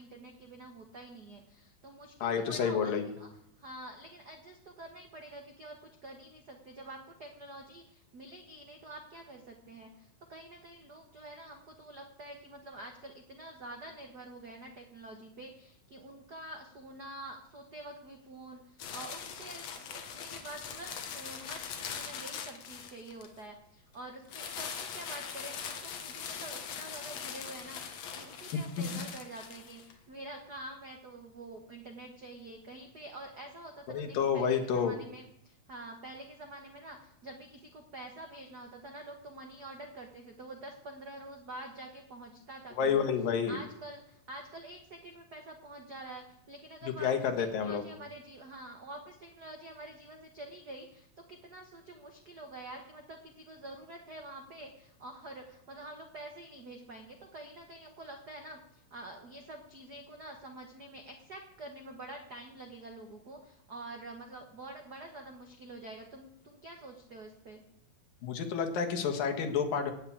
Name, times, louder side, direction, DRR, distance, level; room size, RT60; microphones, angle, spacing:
voice 1, 0.0-3.3 3.6-43.0 43.5-47.1 47.4-67.6, right 1 dB, 70° right, 4 dB, 0.9 m, -47 dB
voice 2, 2.2-3.1 33.9-35.0 42.8-43.6 46.8-47.8 68.2-69.9, left 6 dB, 85° left, 6 dB, 3.3 m, -29 dB
sound 1, 18.8-23.4 24.3-29.9, left 7 dB, 60° left, 2.3 m, -42 dB
17.0 x 6.0 x 8.6 m, 0.73 s
omnidirectional pair, 3.9 m